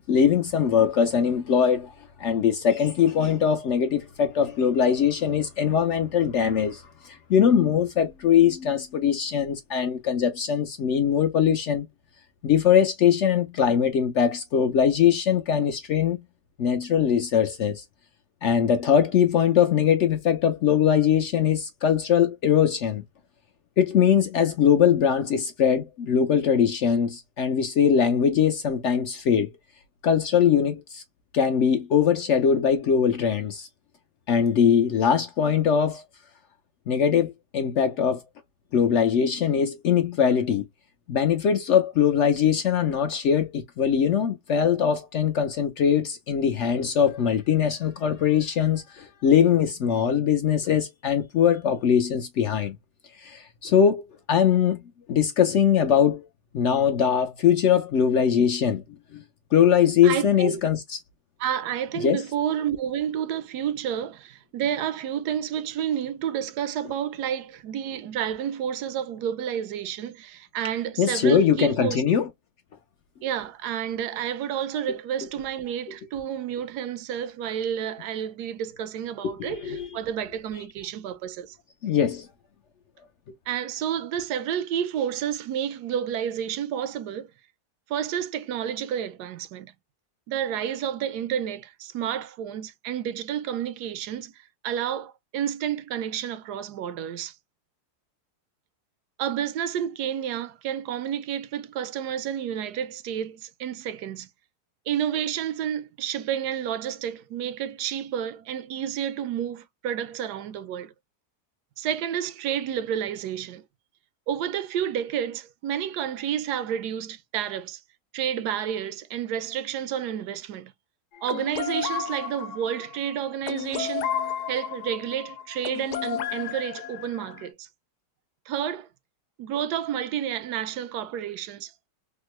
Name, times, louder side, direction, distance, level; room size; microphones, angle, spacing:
voice 1, 0.0-1.9 2.2-11.9 12.4-16.2 16.6-17.8 18.4-23.0 23.8-29.5 30.0-31.0 31.3-33.7 34.3-36.0 36.9-38.2 38.7-40.7 41.1-52.8 53.2-54.0 54.3-54.8 55.1-56.3 56.5-58.8 59.1-59.2 59.5-61.0 62.0-62.2 71.0-72.3 79.4-79.9 81.8-82.3, left 8 dB, 65° left, 0.7 m, -21 dB
voice 2, 60.0-60.6 61.4-72.0 73.2-81.6 83.5-87.3 87.9-89.7 90.3-97.4 99.2-104.3 104.9-110.9 111.8-113.6 114.3-117.8 118.1-120.7 121.2-124.2 124.5-127.7 128.5-128.9 129.4-131.7, right 9 dB, 90° right, 1.2 m, -30 dB
sound 1, 121.3-127.5, left 8 dB, 80° left, 1.2 m, -32 dB
3.6 x 2.1 x 2.9 m
omnidirectional pair, 1.7 m